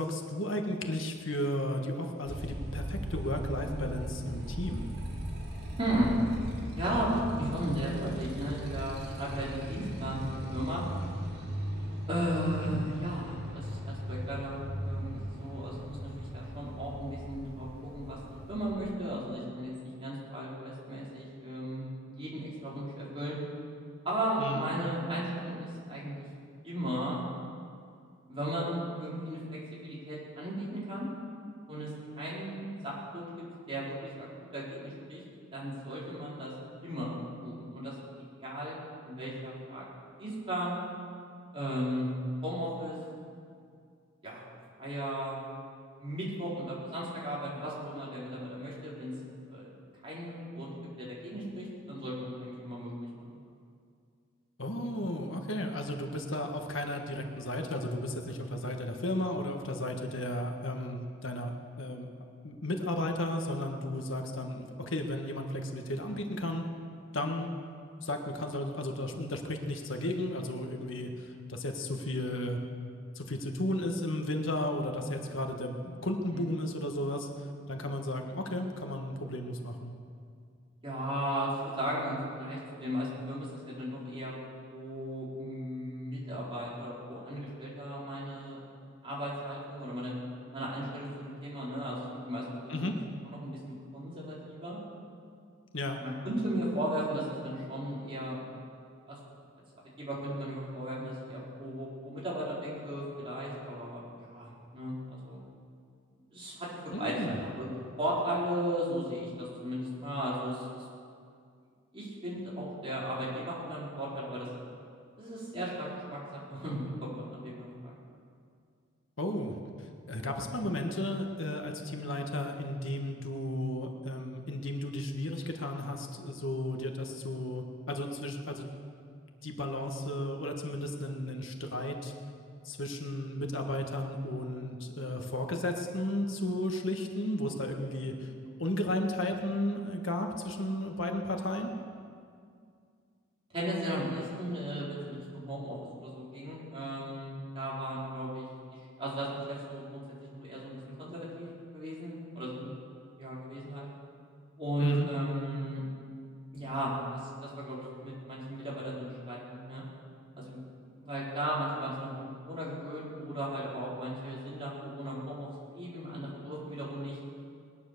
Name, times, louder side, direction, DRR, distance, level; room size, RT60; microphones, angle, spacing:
voice 1, 0.0-4.9 12.6-12.8 24.4-24.7 54.6-61.5 61.8-62.1 62.4-66.7 67.1-67.5 68.0-72.6 73.1-79.9 92.7-92.9 95.7-96.0 106.9-107.3 119.2-119.6 120.1-128.7 129.4-132.1 132.6-138.3 138.6-141.7 154.8-155.1, left 1 dB, 80° left, 3 dB, 1.6 m, -34 dB
Motorcycle, 2.3-18.7, equal, 50° right, 2.8 m, -38 dB
voice 2, 5.8-6.1 6.8-10.8 12.1-18.2 18.5-19.7 20.0-23.4 24.0-26.3 26.6-27.2 28.3-29.4 29.7-31.1 31.7-31.9 32.1-33.3 33.7-34.3 34.5-35.2 35.5-36.5 36.8-37.1 37.4-37.9 38.4-39.8 40.2-40.8 41.5-42.1 42.4-43.0 44.2-44.4 44.8-45.4 46.0-49.2 49.4-49.7 50.0-52.9 76.3-76.5 80.8-84.3 84.7-88.6 89.0-90.1 90.5-92.0 92.3-93.0 93.2-94.8 96.0-98.4 99.1-99.2 100.0-105.4 106.3-110.6 111.9-114.5 115.2-117.9 143.5-151.5 151.7-152.7 153.2-153.9 154.6-155.8 156.5-159.8 160.3-160.6 160.9-167.2, right 1 dB, 25° right, -7 dB, 4.6 m, -36 dB
20.5 x 10.0 x 6.8 m, 2.2 s
head